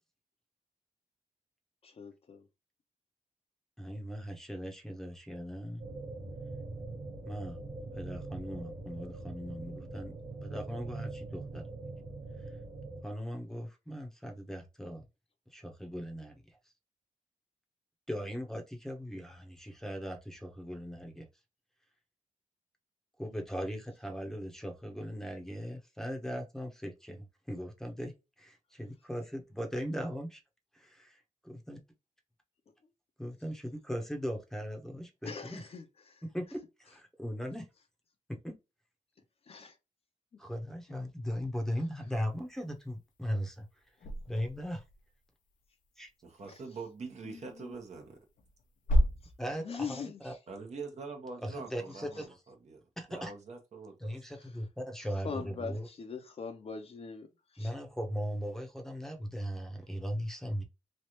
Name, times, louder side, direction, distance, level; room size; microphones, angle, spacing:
voice 1, 1.8-2.5 32.8-32.9 35.2-36.2 39.4-39.8 40.3-40.4 46.5-46.6 47.2-47.8 49.2-49.3 49.6-50.4 52.2-52.3 54.3-54.5 55.2-57.7, left 5 dB, 50° left, 0.6 m, -42 dB
voice 2, 3.8-5.8 7.2-7.6 7.9-10.1 10.4-11.7 13.0-15.0 15.5-16.6 18.1-21.3 23.2-30.4 30.7-31.8 33.2-35.6 36.2-37.7 38.3-38.5 40.4-43.7 44.3-44.8 46.0-46.1 49.4-50.0 50.2-50.3 51.4-52.3 53.0-53.3 54.0-55.9 57.6-60.6, equal, 5° left, 0.8 m, -38 dB
sound 1, 5.8-13.0, right 3 dB, 90° right, 1.2 m, -43 dB
sound 2, 44.0-45.2 46.5-46.6 47.7-49.5, equal, 85° left, 0.7 m, -31 dB
voice 3, 46.2-48.2 50.5-52.3 52.6-52.8 53.1-54.1, right 4 dB, 60° right, 1.0 m, -44 dB
3.2 x 2.5 x 2.9 m
wide cardioid pair, 110°, 13 cm